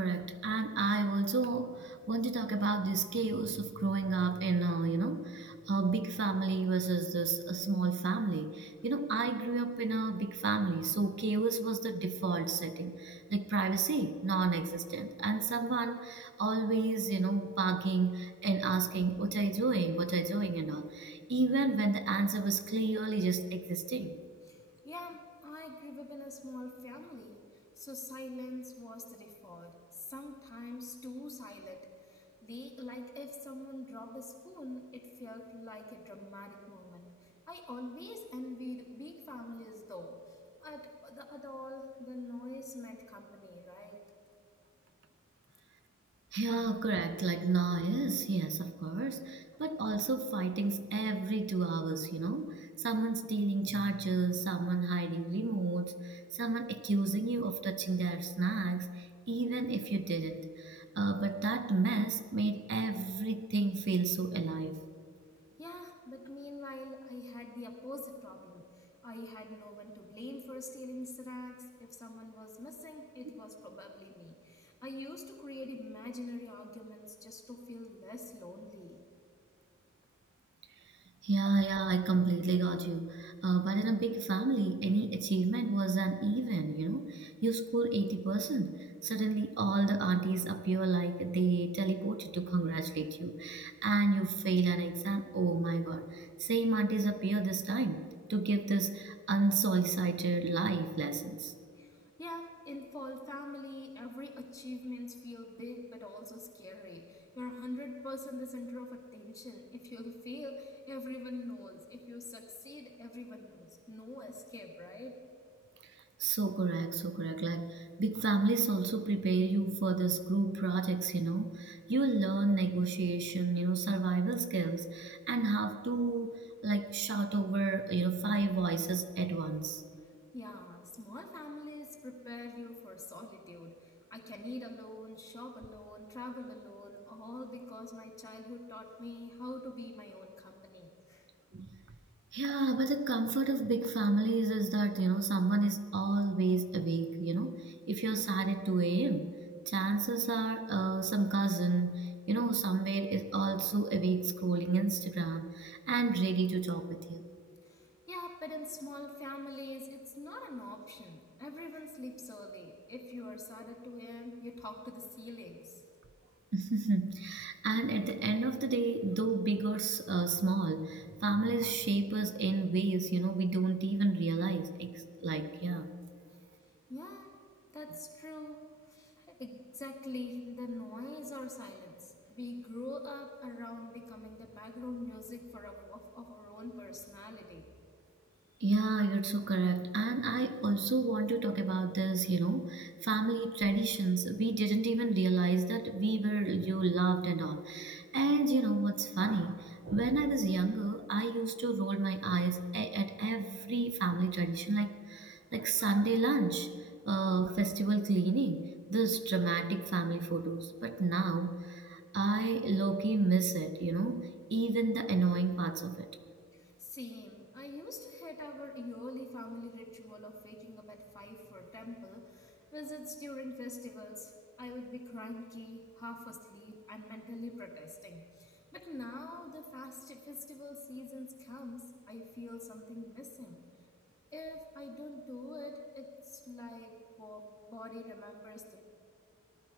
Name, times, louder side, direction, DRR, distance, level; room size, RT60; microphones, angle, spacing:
voice 1, 0.0-24.2 46.3-64.8 81.2-98.0 98.3-101.5 116.2-129.8 141.5-141.7 142.3-149.3 149.7-157.2 166.5-175.9 188.6-206.7 207.1-216.1, right 3 dB, 55° right, 9 dB, 0.6 m, -31 dB
voice 2, 24.5-44.0 65.6-79.0 101.7-115.2 130.3-141.3 157.6-165.8 176.9-177.4 177.7-187.7 205.3-205.4 216.5-224.3 224.6-233.6 234.3-238.8, left 1 dB, 15° left, 1 dB, 1.6 m, -45 dB
19.0 x 12.5 x 4.7 m, 2.5 s
head